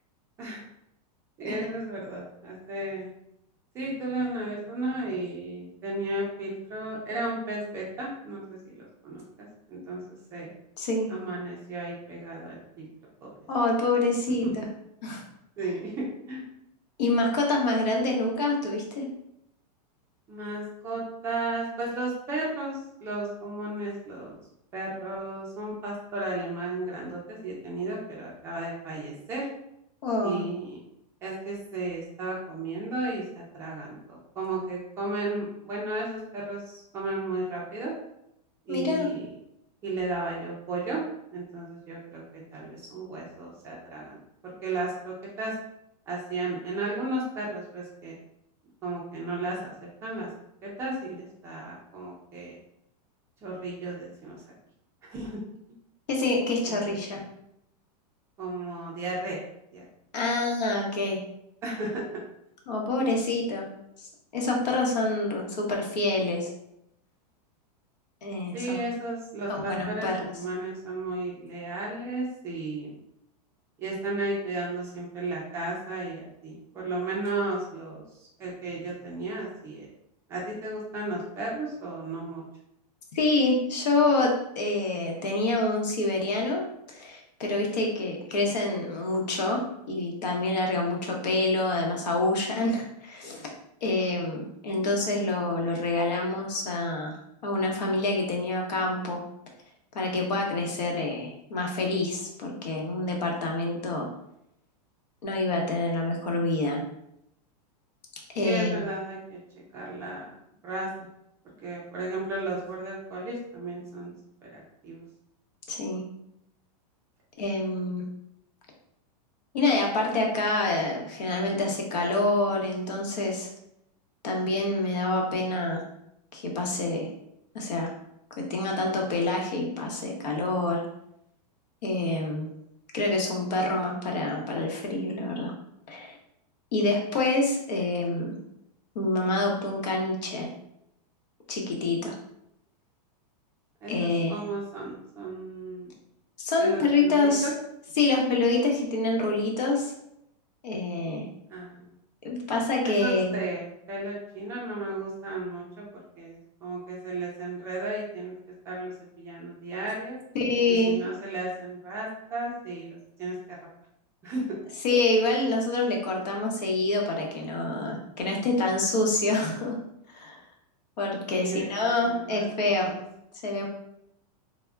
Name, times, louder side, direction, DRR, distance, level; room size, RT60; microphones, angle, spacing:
voice 1, 1.4-3.1 3.7-9.2 9.7-10.5 11.1-12.9 13.2-13.3 14.4-14.5 15.6-16.4 20.3-24.3 24.7-29.5 30.2-30.8 31.2-37.9 38.7-39.3 39.8-41.0 41.3-44.2 44.4-45.6 46.1-48.2 48.8-49.7 50.0-50.3 50.6-52.6 53.4-54.4 55.1-55.4 56.7-57.0 58.4-59.4 59.7-59.9 61.6-62.0 68.5-73.0 73.8-79.9 80.3-82.4 108.4-110.3 110.6-110.9 111.6-114.1 114.4-115.0 143.8-145.9 146.6-147.5 151.5-151.9 152.8-155.9 156.2-158.4 158.7-160.2 160.7-163.6 164.2-164.4 171.3-171.7 172.0-172.5 172.9-173.0, right 2 dB, 15° right, -4 dB, 0.3 m, -34 dB
voice 2, 10.8-11.1 13.5-14.6 15.0-15.2 17.0-19.1 30.0-30.4 38.7-39.1 56.1-57.2 60.1-61.2 62.7-63.7 64.0-66.5 68.2-68.8 69.5-70.3 83.1-86.6 86.9-93.5 93.8-97.1 97.4-99.2 99.9-104.1 105.2-106.8 108.3-108.8 115.7-116.0 117.4-118.0 119.5-123.5 124.2-125.8 126.3-127.1 127.5-127.9 128.4-130.8 131.8-132.5 132.9-135.5 135.9-136.2 136.7-138.4 138.9-140.5 141.5-142.1 143.9-144.4 146.4-147.5 148.0-149.9 150.6-151.2 152.2-153.3 160.3-161.0 164.8-169.8 170.1-170.4 171.0-173.0 173.4-173.7, left 2 dB, 90° left, 1 dB, 0.8 m, -27 dB
3.5 x 2.0 x 2.2 m, 0.79 s
supercardioid pair, 165°, 21 cm